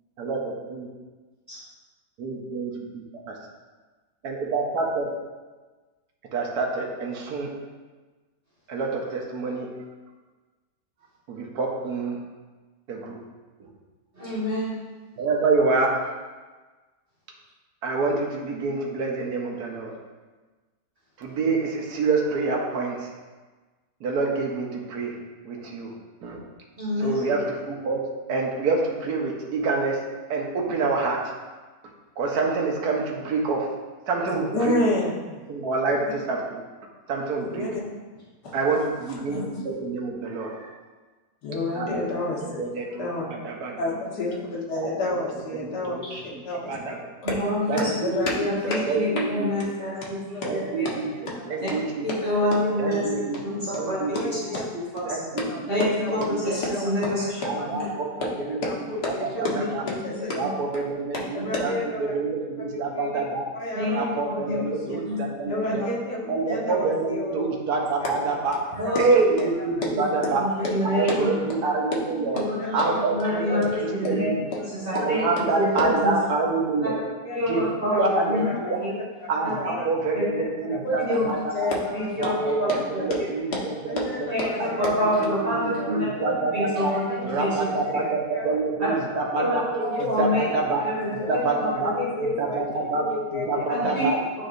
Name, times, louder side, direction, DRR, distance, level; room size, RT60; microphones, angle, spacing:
voice 1, 0.2-0.9 2.2-3.3 4.2-5.1 6.3-7.5 8.7-9.7 11.3-12.2 12.9-13.2 15.2-16.1 17.8-19.9 21.2-23.1 24.0-25.2 25.4-25.9 26.2-26.4 27.0-28.0 28.3-31.3 32.2-33.7 34.1-34.7 35.5-36.4 37.1-37.6 38.5-39.4 39.6-40.6 41.8-41.9 42.4-43.8 45.6-46.4 46.7-47.0 47.7-48.2 48.9-49.5 50.4-51.1 51.5-52.0 52.8-53.4 53.7-54.1 55.1-55.4 56.3-56.4 57.4-57.8 58.5-58.6 59.0-59.8 60.3-61.2 61.6-61.7 62.1-63.4 63.9-65.8 66.3-68.5 69.0-70.4 70.8-72.4 72.7-74.3 74.9-77.0 77.5-77.6 77.9-78.8 79.3-81.7 82.2-82.6 83.0-83.4 83.9-84.0 84.6-84.7 85.2-85.3 85.5-86.9 87.2-89.6 90.0-90.8 91.1-91.9 92.4-93.0 93.3-94.2, right 3 dB, 65° right, 0 dB, 1.4 m, -26 dB
voice 2, 14.2-14.8 26.8-27.2 47.2-47.9 48.7-50.2 50.5-50.8 52.0-53.3 53.6-54.2 55.0-55.2 55.7-55.8 56.1-57.4 57.7-57.8 59.5-59.6 60.2-60.5 63.7-64.6 65.0-65.9 68.7-69.0 70.4-71.3 72.7-72.8 73.1-74.3 74.9-75.2 75.5-76.1 77.3-77.5 77.8-78.5 78.8-78.9 80.1-80.2 81.1-81.3 81.9-82.3 82.6-82.7 82.9-83.0 84.3-84.4 84.8-86.0 86.5-87.8 88.8-88.9 89.4-89.5 89.8-90.4 91.0-91.1 91.6-91.7 93.7-94.1, left 1 dB, 35° right, -10 dB, 1.9 m, -27 dB
voice 3, 34.3-35.4 37.4-37.8 38.4-38.5 39.1-39.6 41.4-42.6 43.0-43.3 43.8-46.0 46.2-46.8 47.3-47.4 47.8-49.6 49.9-51.6 52.2-52.7 53.1-53.2 53.8-54.7 55.3-56.1 56.5-56.9 57.2-57.9 58.2-60.3 61.3-62.1 62.6-63.2 63.5-64.1 64.5-65.0 65.5-67.5 68.0-68.3 69.4-69.9 70.6-71.2 72.1-72.2 72.6-72.9 73.2-73.9 74.5-76.3 76.9-77.6 77.9-78.7 79.6-79.9 80.7-81.2 81.5-82.6 83.1-83.2 83.5-85.3 85.7-87.4 87.8-88.6 88.9-89.3 89.6-90.1 90.4-90.6 91.2-91.5 91.9-93.7, left 2 dB, 65° left, -4 dB, 1.9 m, -31 dB
9.6 x 4.1 x 2.6 m, 1.3 s
omnidirectional pair, 1.9 m